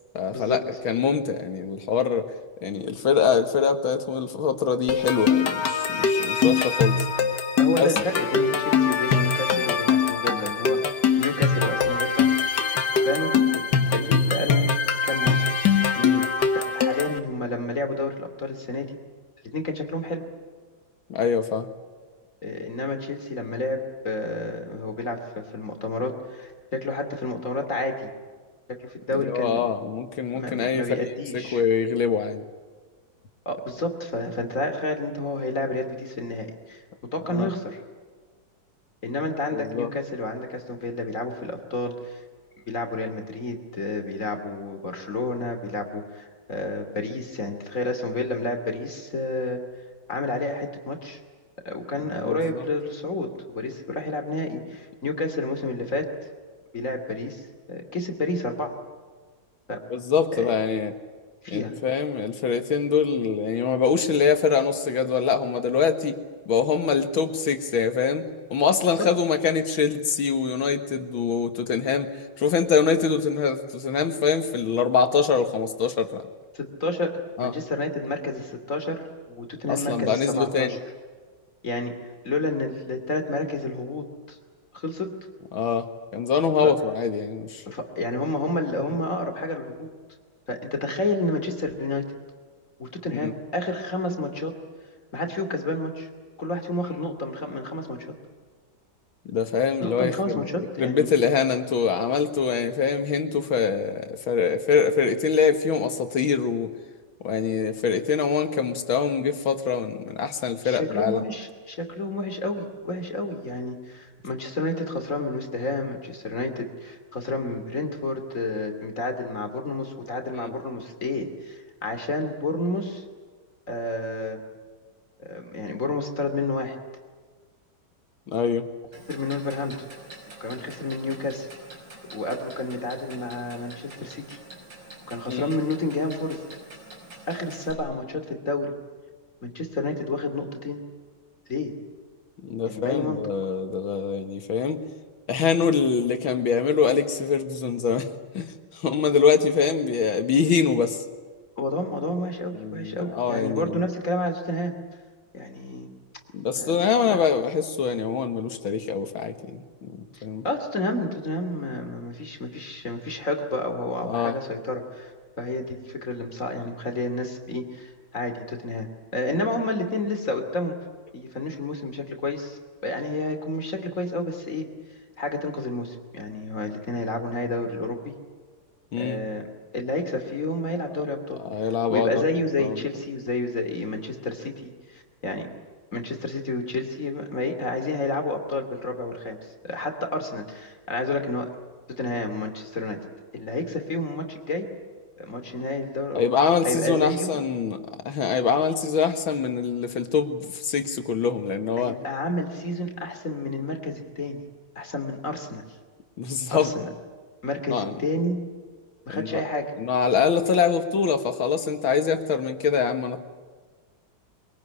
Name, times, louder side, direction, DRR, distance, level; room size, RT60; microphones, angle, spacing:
voice 1, 0.1-2.3 2.6-7.0 7.8-7.9 16.0-16.2 21.1-21.7 29.1-32.4 37.3-37.5 39.5-39.9 52.2-52.7 59.9-60.9 61.5-66.2 66.5-72.1 72.4-76.2 77.4-77.5 79.7-80.8 85.5-85.9 86.1-87.6 93.1-93.3 99.3-106.7 107.2-111.2 120.3-120.5 128.3-128.6 135.3-135.4 142.4-144.8 145.3-148.1 148.3-151.0 152.6-153.8 156.3-160.5 164.0-164.4 178.9-179.2 181.5-182.2 182.6-182.8 196.2-202.0 206.2-206.7 207.7-208.0 209.1-209.4 209.8-213.2, left 6 dB, 85° left, 8 dB, 2.4 m, -24 dB
sound 1, 4.9-17.2, left 6 dB, 60° left, 2.0 m, -22 dB
voice 2, 7.6-12.3 13.0-14.7 15.0-15.4 16.7-19.0 19.5-20.2 22.4-28.1 28.8-29.6 30.3-31.6 33.5-36.8 37.1-37.8 39.0-42.2 42.7-49.6 50.1-51.2 51.6-56.1 56.7-58.7 59.7-59.8 60.3-60.5 61.4-61.7 69.0-69.1 76.5-77.1 77.4-79.0 79.3-80.8 81.6-81.9 82.2-84.4 84.7-85.1 86.6-86.7 87.7-89.9 90.5-92.0 92.8-94.5 95.1-96.1 96.4-98.1 99.8-101.1 110.6-123.0 123.7-124.4 125.3-126.8 129.1-129.7 130.4-131.5 132.1-134.4 135.1-136.4 137.3-138.7 139.4-140.8 141.5-141.7 142.7-143.2 151.6-154.7 155.3-155.9 156.5-157.2 160.1-165.1 165.4-170.8 171.1-174.7 175.2-178.1 179.0-179.5 179.7-185.5 185.9-189.4 189.6-191.5 191.9-193.0 193.3-194.7 195.2-196.2 196.6-197.4 201.8-204.4 204.7-205.6 206.5-206.9 207.4-208.4 209.1-209.7, left 2 dB, 40° left, 6 dB, 3.1 m, -30 dB
Clock, 128.9-137.7, right 1 dB, 65° right, 6.3 m, -45 dB
23.0 x 22.5 x 9.8 m, 1.5 s
omnidirectional pair, 2.1 m